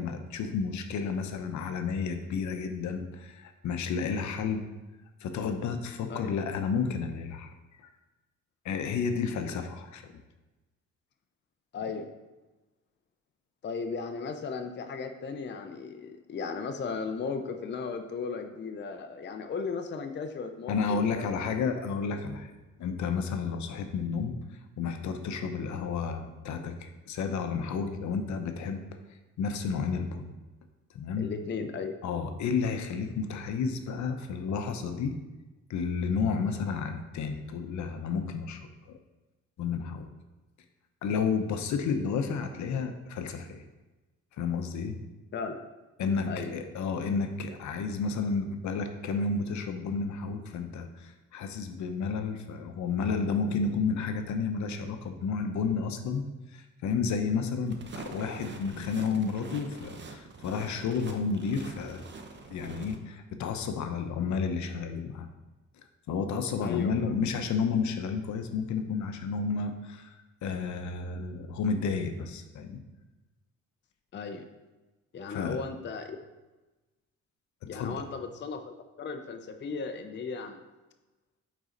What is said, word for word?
لما تشوف مشكلة مثلا عالمية كبيرة جدا مش لاقي لها حل، فتقعد بقى تفكر أيوه. لا أنا ممكن ألاقي لها حل. آه، هي دي الفلسفة حرفيا. ايوه. طيب يعني مثلا في حاجات تانية، يعني يعني مثلا الموقف اللي انا قلته لك دي ده، يعني قول لي مثلا كده شوية أنا أقول مواقف. لك على حاجة أقول لك على حاجة أنت مثلا لو صحيت من النوم ومحتار تشرب القهوة بتاعتك سادة ولا محوج، لو أنت بتحب نفس نوعين البن، تمام؟ الاتنين، ايوه. اه ايه اللي هيخليك متحيز بقى في اللحظة دي لنوع مثلا عن التاني، تقول لا انا ممكن اشرب بن محوج؟ لو بصيت للدوافع هتلاقيها فلسفية. فاهم قصدي ايه؟ فعلا. انك ايوه. اه انك عايز مثلا بقالك كام يوم بتشرب بن محوج، فانت حاسس بملل، فهو الملل ده ممكن يكون من حاجة تانية ملهاش علاقة بنوع البن أصلا. فاهم؟ زي مثلا واحد متخانق هو ومراته، ف- فراح الشغل هو مدير، ف يعني ايه اتعصب على العمال اللي شغالين معاه. فهو اتعصب على ايوه العمال فاهم. مش عشان هم مش شغالين كويس، ممكن يكون عشان هم آه هو متضايق بس. فاهم؟ ايوه. يعني هو فاتفضل. انت يعني هو انت بتصنف الافكار الفلسفيه ان هي يعني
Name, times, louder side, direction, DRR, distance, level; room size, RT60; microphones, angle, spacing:
voice 1, 0.0-4.7 5.2-7.9 8.6-10.1 20.7-22.5 22.8-24.4 24.8-28.8 29.4-30.3 30.9-31.3 32.0-35.2 35.7-39.0 39.6-40.1 41.0-43.6 44.4-45.0 46.0-56.2 56.5-62.0 62.3-65.3 66.1-70.1 70.4-72.8 75.3-75.6 77.6-78.0, left 5 dB, 70° left, 7 dB, 0.8 m, -31 dB
voice 2, 11.7-12.1 13.6-21.5 31.2-31.9 45.3-45.6 46.3-46.5 66.6-66.9 74.1-74.5 75.1-76.2 77.7-80.6, left 5 dB, 35° left, 7 dB, 0.6 m, -36 dB
sound 1, 57.7-63.0, right 4 dB, 35° right, 0.9 m, -45 dB
9.2 x 4.2 x 3.9 m, 1.1 s
cardioid pair, 90°, 30 cm